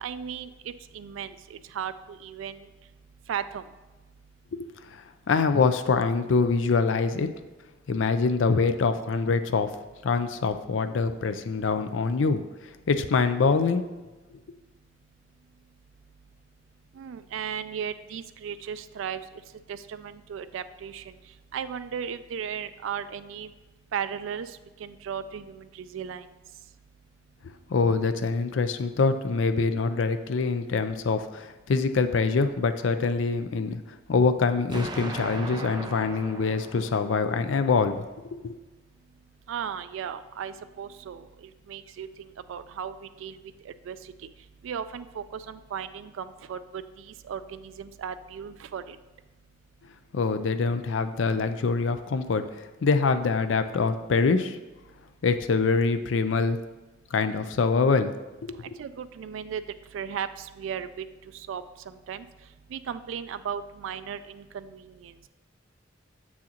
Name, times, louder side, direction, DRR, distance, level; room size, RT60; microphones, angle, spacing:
voice 1, 0.0-2.7 3.3-3.6 17.0-19.2 19.7-21.2 21.5-23.5 23.9-24.5 24.8-26.3 39.5-43.4 43.6-44.0 44.6-49.0 58.8-59.6 59.9-61.0 61.3-62.3 62.7-65.1, right 8 dB, 75° right, 12 dB, 0.3 m, -36 dB
voice 2, 4.9-7.3 7.9-9.7 10.0-12.4 12.9-13.8 27.7-33.8 34.1-38.1 38.3-38.5 50.1-52.5 52.8-54.6 55.2-56.6 57.1-58.1 58.4-58.7, left 4 dB, 70° left, 10 dB, 0.4 m, -24 dB
Explosion, 34.7-37.7, right 2 dB, 25° right, 0.6 m, -38 dB
7.2 x 6.3 x 2.9 m, 1.2 s
head